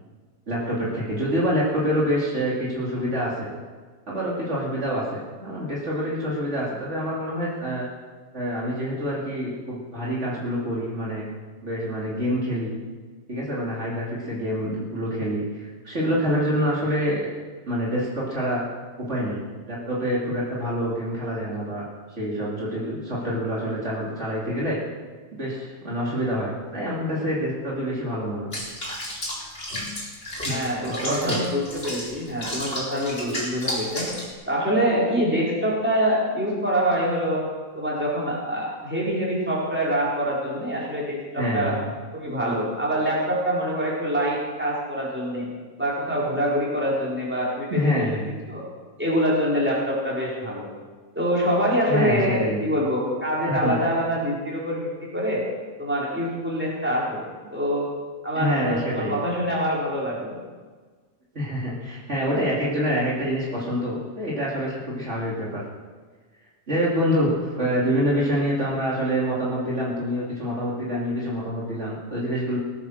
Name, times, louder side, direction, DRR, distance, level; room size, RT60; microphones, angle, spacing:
voice 1, 0.5-3.5 4.1-7.9 8.3-11.3 11.6-12.7 13.3-17.2 17.7-18.6 19.0-21.8 22.1-24.8 25.3-28.6 30.4-30.6 30.8-31.4 41.4-41.9 47.7-48.3 51.9-52.6 53.5-53.8 58.3-59.2 61.3-65.6 66.7-72.6, equal, 50° right, -6 dB, 3.0 m, -26 dB
Water / Bathtub (filling or washing), 28.5-34.3, left 1 dB, 40° left, 3.2 m, -32 dB
voice 2, 30.5-34.1 34.5-37.5 37.7-41.8 42.1-45.5 45.8-48.7 49.0-50.7 51.2-55.4 55.8-57.2 57.5-57.9 58.2-60.4, equal, 10° right, -6 dB, 4.2 m, -25 dB
18.0 x 8.8 x 6.4 m, 1.5 s
omnidirectional pair, 1.5 m